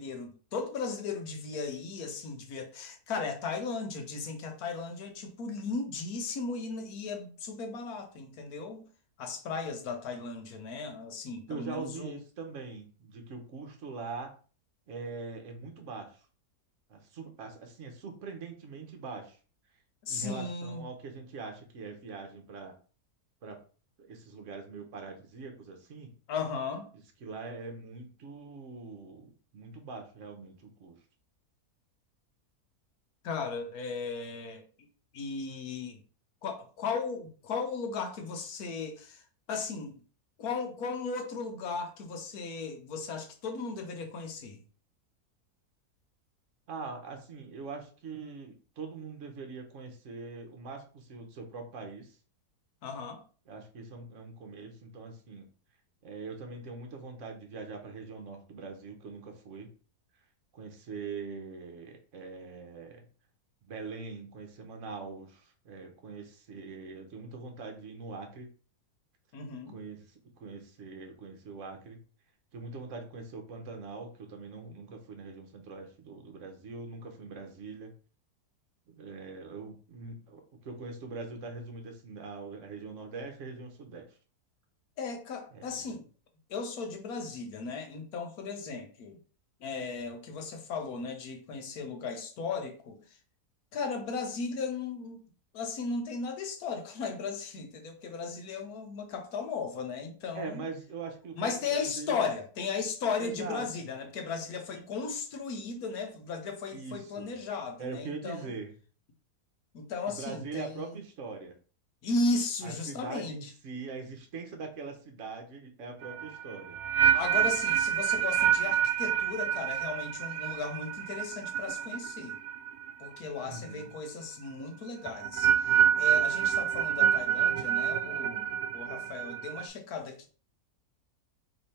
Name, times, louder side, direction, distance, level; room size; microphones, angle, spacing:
voice 1, 0.0-8.9 9.2-12.2 20.0-20.8 26.3-26.9 33.2-34.6 35.1-36.0 36.4-39.2 39.5-39.9 40.4-44.6 52.8-53.2 69.3-69.8 85.0-86.0 86.5-89.2 89.6-93.0 93.7-95.2 95.5-100.7 101.4-108.5 109.7-110.9 112.0-113.5 117.1-122.4 123.0-130.3, left 4 dB, 70° left, 1.3 m, -36 dB
voice 2, 11.5-14.3 14.9-16.2 16.9-19.4 20.1-22.7 23.4-23.6 24.0-26.1 27.2-31.0 46.7-52.2 53.5-55.5 56.0-59.7 60.5-63.1 63.6-68.5 69.7-72.0 72.5-77.9 78.9-84.2 85.5-86.0 100.3-102.3 103.2-103.7 104.7-104.8 106.7-107.3 107.8-108.7 110.1-111.5 112.6-116.8 123.4-123.9, right 4 dB, 55° right, 1.2 m, -42 dB
sound 1, 116.0-123.2 123.4-123.8 125.1-129.7, right 9 dB, 85° right, 1.2 m, -27 dB
3.4 x 3.4 x 4.2 m
omnidirectional pair, 1.7 m